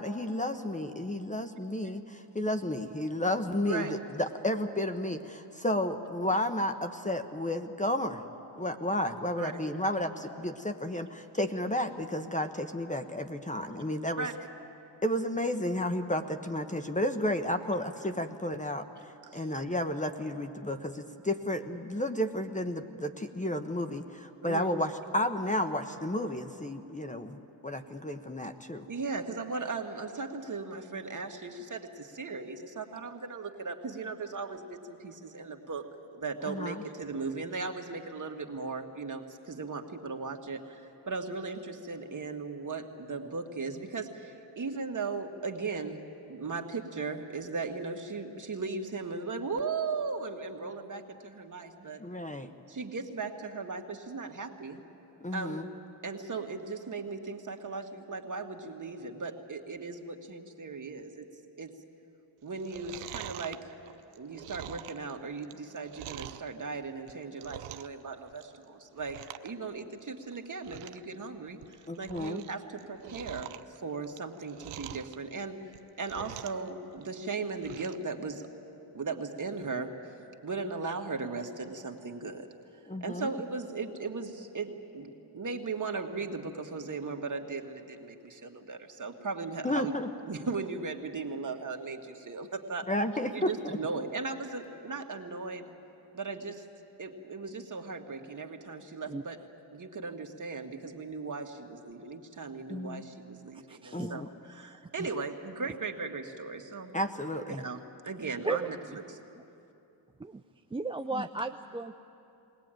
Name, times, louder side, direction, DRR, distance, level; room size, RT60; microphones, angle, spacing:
voice 1, 0.0-8.2 8.5-14.3 15.0-28.9 36.4-36.8 52.0-52.5 55.2-55.7 71.9-72.4 82.9-83.3 89.6-90.1 92.9-93.5 102.7-103.0 103.9-104.3 106.9-107.6 111.1-111.2, left 1 dB, 15° left, 7 dB, 1.1 m, -32 dB
voice 2, 3.7-4.0 9.4-9.6 14.2-14.5 19.3-19.5 24.4-24.7 28.9-35.9 36.1-46.0 46.3-52.0 52.7-54.8 55.3-55.6 56.0-61.2 61.6-61.7 62.4-63.7 64.2-75.6 76.0-78.5 78.9-79.9 80.4-82.5 83.0-89.9 90.3-92.9 93.3-95.6 96.1-96.6 97.0-99.4 99.7-104.2 104.5-106.9 107.6-109.0, right 4 dB, 40° right, 3 dB, 2.0 m, -37 dB
Chewing mastication, 62.5-66.5 67.0-68.0 68.3-68.6 69.0-69.5 69.8-69.9 70.3-70.4 70.6-71.1 71.5-72.5 72.8-75.2 75.6-76.7 77.0-78.0 78.4-78.5, right 14 dB, 90° right, 0.7 m, -45 dB
voice 3, 103.7-104.1 105.0-105.1 108.4-109.0 110.2-110.4 110.7-112.0, right 3 dB, 10° right, 7 dB, 0.5 m, -35 dB
22.0 x 17.5 x 9.1 m, 2.8 s
cardioid pair, 65°, 49 cm